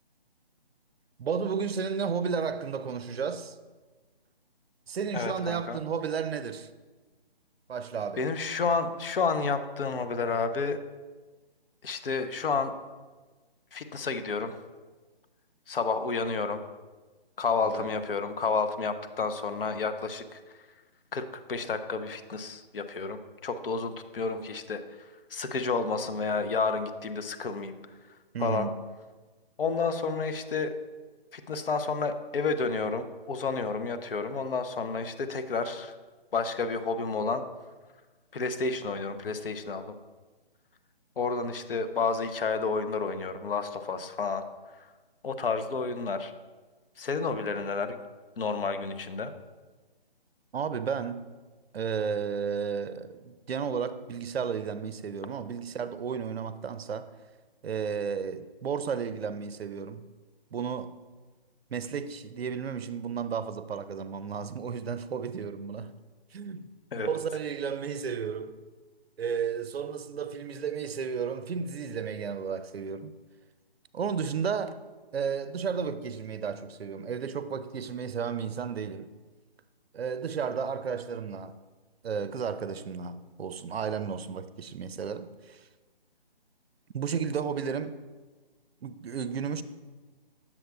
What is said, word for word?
Batu, bugün seninle hobiler hakkında konuşacağız. Senin şu Evet anda yaptığın kanka. hobiler nedir? Başla abi. Benim şu an şu an yaptığım hobiler abi işte şu an fitness'a gidiyorum. Sabah uyanıyorum. Kahvaltımı yapıyorum. Kahvaltımı yaptıktan sonra yaklaşık kırk kırk beş dakika bir fitness yapıyorum. Çok da uzun tutmuyorum ki işte sıkıcı olmasın veya yarın gittiğimde sıkılmayayım Hı hı. falan. Ondan sonra işte fitness'tan sonra eve dönüyorum. Uzanıyorum, yatıyorum. Ondan sonra işte tekrar başka bir hobim olan PlayStation oynuyorum. PlayStation aldım. Oradan işte bazı hikayeli oyunlar oynuyorum. Last of Us falan. O tarzda oyunlar. Senin hobilerin neler normal gün içinde? Abi ben eee, genel olarak bilgisayarla ilgilenmeyi seviyorum ama bilgisayarda oyun oynamaktansa eee borsayla ilgilenmeyi seviyorum. Bunu meslek diyebilmem için bundan daha fazla para kazanmam lazım. O yüzden hobi diyorum buna. Borsayla Evet. ilgilenmeyi seviyorum. Eee, sonrasında film izlemeyi seviyorum. Film dizi izlemeyi genel olarak seviyorum. Onun dışında e, dışarıda vakit geçirmeyi daha çok seviyorum. Evde çok vakit geçirmeyi seven bir insan değilim. E, dışarıda arkadaşlarımla, e, kız arkadaşımla olsun, ailemle olsun vakit geçirmeyi severim. Bu şekilde hobilerim e, günümüz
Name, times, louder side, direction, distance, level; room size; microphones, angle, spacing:
voice 1, 1.2-3.6 4.9-6.7 7.7-8.3 17.7-17.9 28.3-28.7 50.5-51.2 51.7-57.1 57.6-60.1 60.5-61.0 61.7-65.9 66.3-68.6 69.2-73.1 73.9-74.8 75.1-79.1 79.9-81.6 82.0-85.7 86.9-88.0 88.8-89.6, right 6 dB, 85° right, 0.5 m, -33 dB
voice 2, 5.1-5.8 8.2-10.8 11.8-12.7 13.7-14.6 15.7-16.6 17.4-20.4 21.1-27.7 28.4-28.7 29.6-30.7 31.3-35.9 36.3-37.4 38.3-39.9 41.2-44.4 45.2-46.3 47.0-48.0 48.4-49.3 66.9-67.1, left 4 dB, 65° left, 0.7 m, -30 dB
7.9 x 7.1 x 2.3 m
hypercardioid pair, 165°, 30 cm